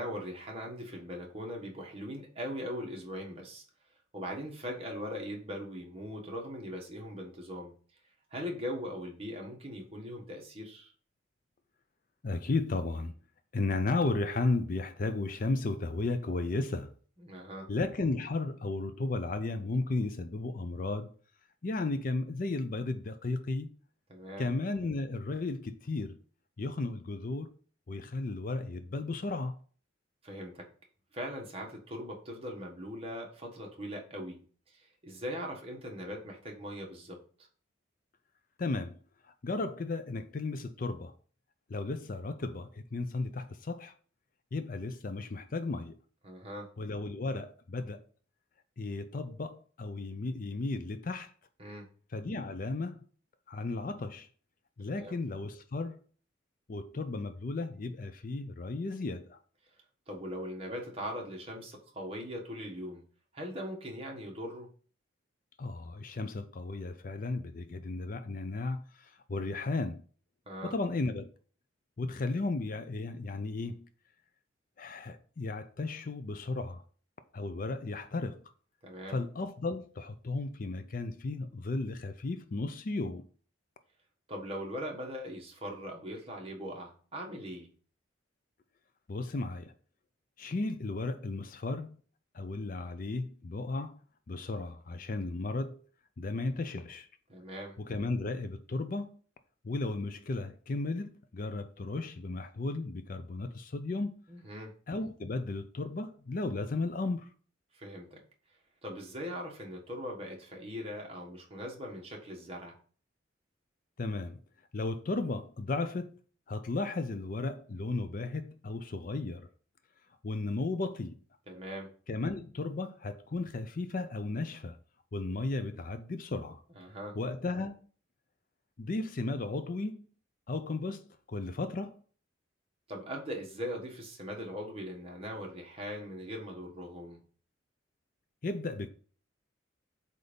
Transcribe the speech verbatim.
والريحان عندي في البلكونة بيبقوا حلوين أوي أول أسبوعين بس، وبعدين فجأة الورق يدبل ويموت رغم إني بسقيهم بانتظام، هل الجو أو البيئة ممكن يكون ليهم تأثير؟ أكيد طبعًا، النعناع والريحان بيحتاجوا شمس وتهوية كويسة، أها. لكن الحر أو الرطوبة العالية ممكن يسببوا أمراض يعني كم زي البياض الدقيقي، تمام. كمان الري الكتير يخنق الجذور ويخلي الورق يدبل بسرعة. فهمتك، فعلا ساعات التربة بتفضل مبلولة فترة طويلة أوي، إزاي أعرف إمتى النبات محتاج مية بالظبط؟ تمام، جرب كده إنك تلمس التربة، لو لسه رطبة اتنين سم تحت السطح يبقى لسه مش محتاج مية، أها. ولو الورق بدأ يطبق أو يمي- يميل لتحت امم. فدي علامة عن العطش، لكن فهمت. لو اصفر والتربة مبلولة يبقى فيه ري زيادة. طب ولو النبات اتعرض لشمس قوية طول اليوم، هل ده ممكن يعني يضره؟ آه الشمس القوية فعلا بتجهد النباع النعناع والريحان، آه. وطبعا أي نبات، وتخليهم يع- يعني إيه يعتشوا بسرعة أو الورق يحترق، تمام. فالأفضل تحطهم في مكان فيه ظل خفيف نص يوم. طب لو الورق بدأ يصفر أو يطلع عليه بقع، أعمل إيه؟ بص معايا، شيل الورق المصفر أو اللي عليه بقع بسرعة عشان المرض ده ما ينتشرش، تمام. وكمان راقب التربة، ولو المشكلة كملت جرب ترش بمحلول بيكربونات الصوديوم مهم. أو تبدل التربة لو لزم الأمر. فهمتك. طب إزاي أعرف إن التربة بقت فقيرة أو مش مناسبة من شكل الزرع؟ تمام، لو التربة ضعفت هتلاحظ الورق لونه باهت أو صغير والنمو بطيء، تمام. كمان التربة هتكون خفيفة أو ناشفة والمية بتعدي بسرعة، أها. وقتها ضيف سماد عضوي أو كومبوست كل فترة. طب أبدأ إزاي أضيف السماد العضوي للنعناع والريحان من غير ما أضرهم؟ ابدأ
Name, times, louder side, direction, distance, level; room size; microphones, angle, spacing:
voice 1, 0.0-3.6 4.1-7.7 8.3-10.9 17.2-17.7 24.1-24.5 30.2-30.7 31.1-34.4 34.7-37.2 46.2-46.7 51.6-51.9 54.8-55.2 60.1-63.0 63.3-64.7 70.5-70.7 78.8-79.2 84.3-87.7 97.3-97.8 104.3-104.7 107.7-108.2 108.8-112.8 121.5-121.9 126.7-127.1 132.9-137.2, equal, 30° right, 1.4 m, -40 dB
voice 2, 12.2-13.1 13.5-16.9 17.7-21.1 21.6-23.7 24.4-26.2 26.6-27.5 27.9-29.6 38.6-39.0 39.4-41.1 41.7-43.9 44.5-46.0 46.8-48.0 48.8-51.3 52.1-53.1 53.5-54.3 54.8-56.0 56.7-59.4 65.6-70.0 70.6-71.3 72.0-73.9 74.8-76.8 77.3-78.4 79.1-83.2 89.1-89.7 90.4-92.0 92.3-94.0 94.3-95.8 96.2-97.1 97.8-99.2 99.6-104.1 104.9-107.3 114.0-114.4 114.7-116.2 116.5-119.5 120.2-121.2 122.1-124.8 125.1-126.6 127.2-127.7 128.8-130.0 130.5-132.0 138.4-138.9, left 3 dB, 45° left, 0.5 m, -34 dB
7.9 x 2.7 x 5.2 m
head